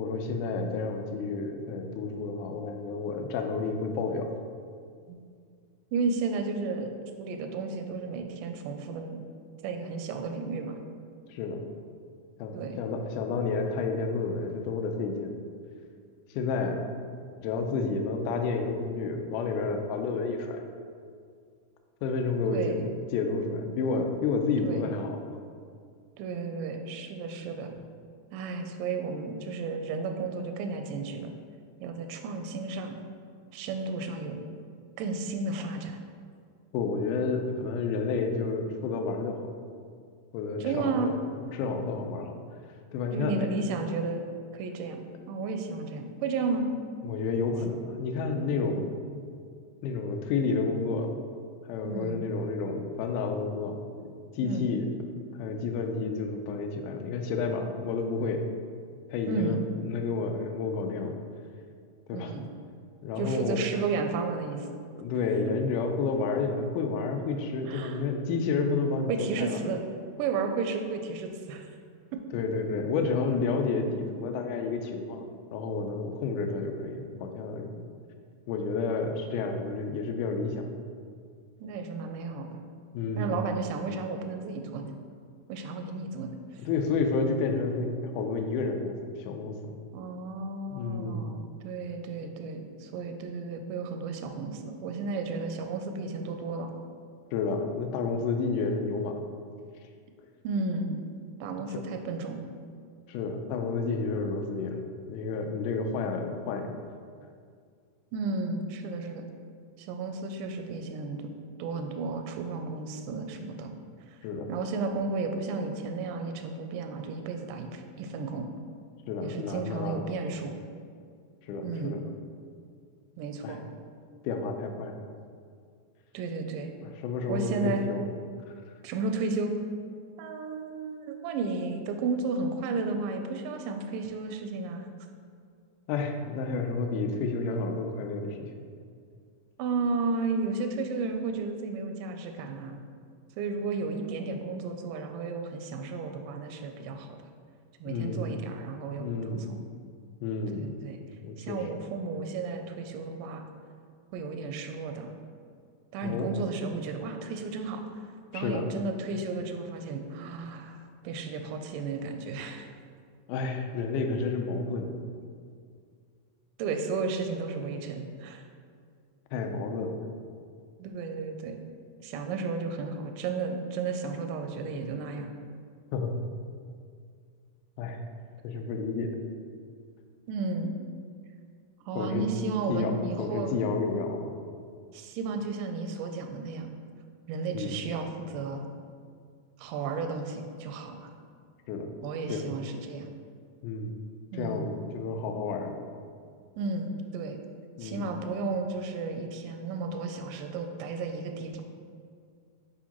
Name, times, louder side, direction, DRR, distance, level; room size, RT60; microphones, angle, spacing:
voice 1, 0.0-4.3 11.3-11.6 12.4-15.4 16.3-16.8 17.4-20.6 22.0-25.2 36.7-39.4 40.3-41.1 41.4-42.4 42.9-43.5 47.0-48.9 49.8-51.1 51.7-54.9 55.4-58.4 59.1-59.6 59.9-61.1 62.1-62.3 63.0-63.6 64.9-69.6 72.3-77.7 78.5-80.7 82.9-83.5 86.6-89.7 90.7-91.3 97.3-99.2 101.5-101.6 103.1-104.8 105.1-106.7 114.2-114.5 119.1-120.1 121.5-122.0 123.4-123.6 124.2-125.0 126.8-128.1 135.9-138.7 147.9-148.3 149.0-149.5 150.2-150.6 151.2-151.6 156.0-156.3 158.3-158.7 163.3-164.9 169.3-169.9 175.9-176.1 177.8-178.0 178.4-179.2 182.0-182.2 182.7-182.9 183.2-184.3 187.5-187.8 191.7-191.9 192.3-192.4 193.6-194.0 194.4-195.8 197.8-198.2, left 4 dB, 80° left, 4 dB, 1.9 m, -30 dB
voice 2, 5.9-6.9 7.2-9.2 9.6-10.8 12.5-12.8 22.5-22.9 24.6-24.9 26.2-27.7 28.3-31.3 31.8-32.9 33.5-34.4 35.0-36.0 40.6-41.1 43.1-44.2 44.5-46.7 51.8-52.2 54.4-54.7 59.3-59.6 62.1-62.5 63.2-64.7 67.7-68.0 69.1-69.8 70.2-71.7 72.1-72.2 81.6-82.6 83.2-84.9 85.5-86.6 89.9-96.7 100.4-101.0 101.4-102.4 105.8-105.9 108.1-109.3 109.8-111.2 111.6-113.7 114.1-114.2 114.5-118.5 119.2-120.6 121.6-122.0 123.2-123.6 126.1-126.7 127.3-127.8 128.8-129.5 130.2-134.9 139.6-142.8 143.4-147.2 147.8-149.6 150.5-151.0 151.4-153.5 154.1-155.2 155.9-157.8 158.3-162.7 166.6-168.4 170.8-171.6 172.0-175.3 180.3-180.8 181.9-183.6 184.9-186.8 187.3-188.7 189.6-191.1 192.0-193.1 194.3-194.8 196.6-197.4 197.8-201.6, right 4 dB, 80° right, 5 dB, 2.0 m, -33 dB
6.9 x 4.7 x 2.9 m, 2.1 s
omnidirectional pair, 4.1 m